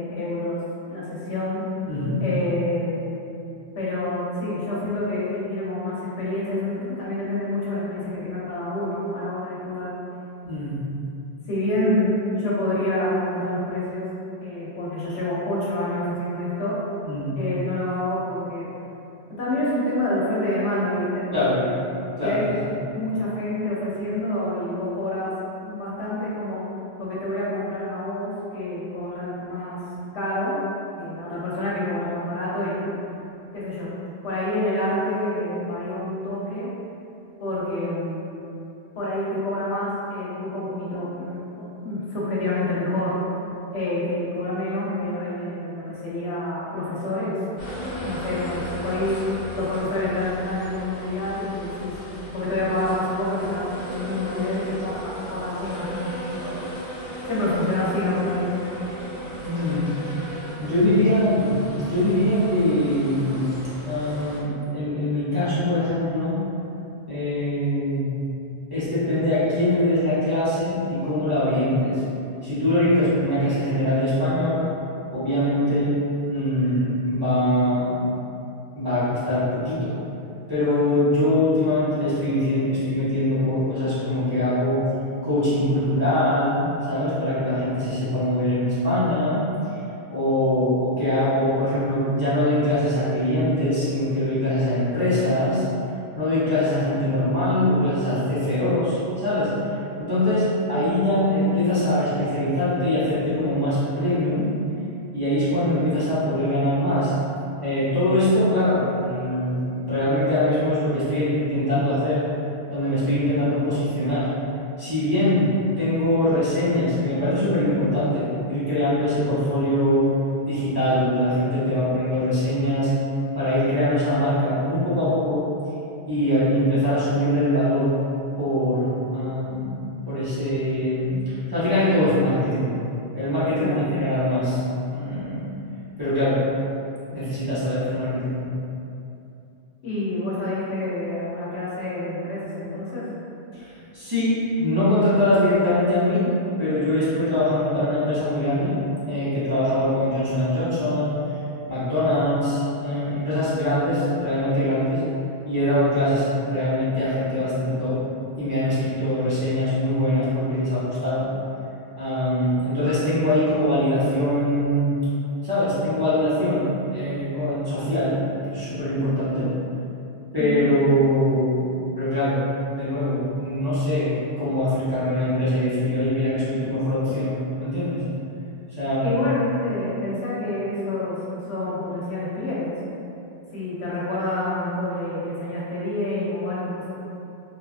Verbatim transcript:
euros la sesión. Ujú. Eh, pero sí, yo siento que él tiene como más experiencia. Eso t- también depende mucho de la experiencia que tenga cada uno a la hora de tocar. Mm. Si bien yo podría aumentar los precios, eh, porque yo llevo ocho años haciendo esto, Mm. eh, no lo hago porque también es un tema de oferta y demanda, ¿viste? Claro, Porque si claro, hay claro. mucha gente ofreciendo y vos cobras bastante, es como, porque te voy a comprar a vos que cobras más caro, eh, a otra persona que cobra más barato y qué sé yo. Por ahí en el arte varía un toque, porque mm, por ahí el que cobra más eh, dibuja un poquito mm, mm, subjetivamente mejor eh, que el que cobra menos, pero en, en lo que sería profesores, no sé, por, por ahí los profesores están, están en el mismo nivel y decís, ¿por qué te voy a pagar más a vos que estás en el mismo nivel que estás pagando a mí? Siempre funciona así, ¿no? Por ahí. Mm. Yo diría, yo diría que am, en, en mi caso, por ejemplo, eh, es depende a quién le des la clase y cómo la orientes. Si tú lo orientas como una clase general de español, obviamente mm, va, va a costar un poquito. Pero yo últimamente le estoy, dicien- estoy metiendo co- cosas como que hago coaching cultural, ¿sabes? Para que la gente se sepa mover en España o, o que ha- o, por ejemplo, ya no doy clases a clientes, sino que doy clases a empresas, no doy clases a gente normal, doy clases a C F Os, ¿sabes? Entonces ahí ya empiezas a especializarte y hacerte como más premium y ahí es cuando empiezas a poder ganar más. Eh, todo esto, claro, mm, realmente ahora mismo es lo que estoy intentando hacer, donde me estoy intentando posicionar. Si bien tengo reseñas, que me parece súper importante, ir creando ese portfolio digital donde la gente te va poniendo reseñas para ir creando esa marca muy poco a poco y, a- y empezar a subirle el valor por, am, por ese... O sea, al final de todo es marketing. El marketing te Claro. hace ganar más. Mm, pero claro, necesitas saber hacer marketing. ¿Y vos ya diste alguna clase en empresas entonces? Sí, no contratadas directamente a mí, pero yo estuve trabajando para una empresa muy grande eh, que trabajaba con Johnson and Johnson, McDonald's, eh, empresas grandes, realmente grandes, y he dado clases realmente a gente bastante top y me han escrito reseñas muy buenas porque les ha gustado. Am, entonces tengo ahí como validación, ¿sabes? Tengo validación eh, o- social, que es súper importante, Ujú. pero, pero claro, de nuevo, no sé cómo acercarme a una empresa y decirle, oye, mira, que soy tu mejor opción, ¿me entiendes? O sea, mm, Igual, eh, pensá que esos son potenciales clientes. Si te recuerdan porque le enseñaste bien o algo así.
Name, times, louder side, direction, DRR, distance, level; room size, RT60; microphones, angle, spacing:
voice 1, 0.0-1.6 2.2-3.2 3.7-9.9 11.5-14.1 14.4-16.8 17.4-18.7 19.3-21.7 22.2-22.5 22.9-25.3 25.6-26.6 27.0-29.8 30.1-30.6 31.0-32.9 33.5-33.9 34.2-36.7 37.4-38.3 39.0-43.2 43.7-47.4 48.0-49.2 49.5-52.0 52.3-56.6 57.3-58.7 133.6-133.9 139.8-143.1 170.4-170.7 179.0-181.2 181.5-182.8 183.5-186.9, left 1 dB, 80° left, -7 dB, 1.0 m, -27 dB
voice 2, 1.9-2.2 10.4-10.8 17.0-17.3 21.3-21.6 22.2-22.8 59.4-59.9 60.6-63.4 63.8-66.4 67.1-68.1 68.7-72.0 72.4-74.6 75.1-76.0 76.3-78.1 78.7-79.9 80.5-84.8 85.2-89.4 90.1-95.6 96.1-99.5 100.0-104.5 105.1-107.1 107.6-112.2 112.7-114.3 114.8-115.5 115.8-120.1 120.4-122.9 123.3-125.5 126.1-127.9 128.4-129.8 130.1-132.8 133.1-134.6 134.9-135.5 136.0-136.4 137.1-138.5 143.5-146.3 146.6-148.8 149.0-151.2 151.7-155.0 155.4-158.0 158.4-161.3 162.0-164.9 165.4-168.2 168.5-169.5 170.3-172.4 172.8-177.3 177.6-178.0 178.8-179.1, left 1 dB, 25° right, -13 dB, 0.6 m, -22 dB
sound 1, 47.6-64.4, equal, 45° left, 0.5 m, -36 dB
3.0 x 2.3 x 2.4 m, 2.7 s
omnidirectional pair, 1.1 m